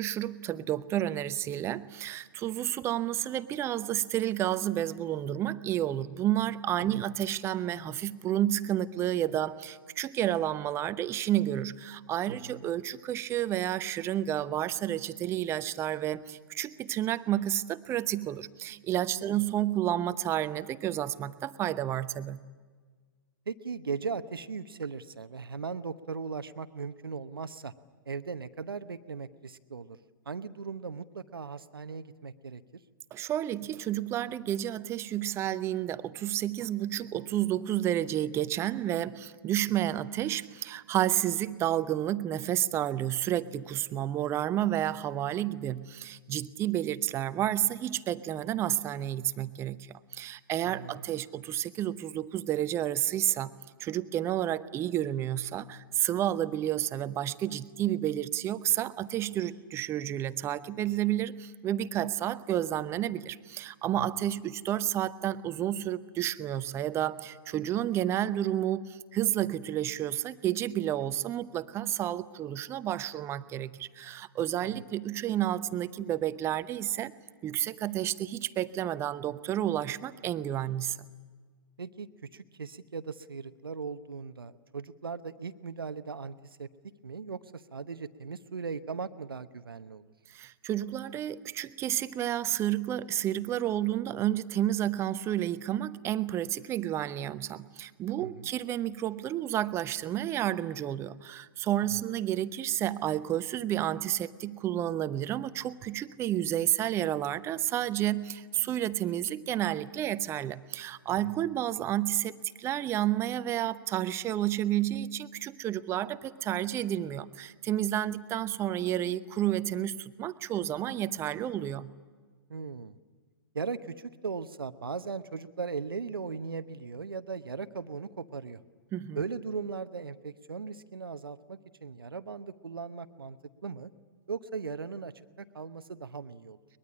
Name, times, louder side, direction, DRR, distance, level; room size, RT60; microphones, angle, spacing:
voice 1, 0.0-22.4 33.1-53.5 53.8-77.1 77.4-81.0 90.3-121.9 128.9-129.2, right 12 dB, 20° right, 14 dB, 0.8 m, -31 dB
voice 2, 12.3-12.7 19.1-19.4 23.5-27.7 28.1-30.0 30.3-32.6 50.6-50.9 64.0-64.1 74.6-74.8 81.8-86.7 87.0-90.0 98.2-98.5 111.1-111.3 122.5-122.9 123.5-128.6 129.1-133.4 133.6-133.9 134.3-135.1 135.4-136.6, right 5 dB, 80° right, 11 dB, 0.9 m, -38 dB
23.0 x 21.5 x 9.9 m, 1.5 s
figure-of-eight pair, 115°, 12 cm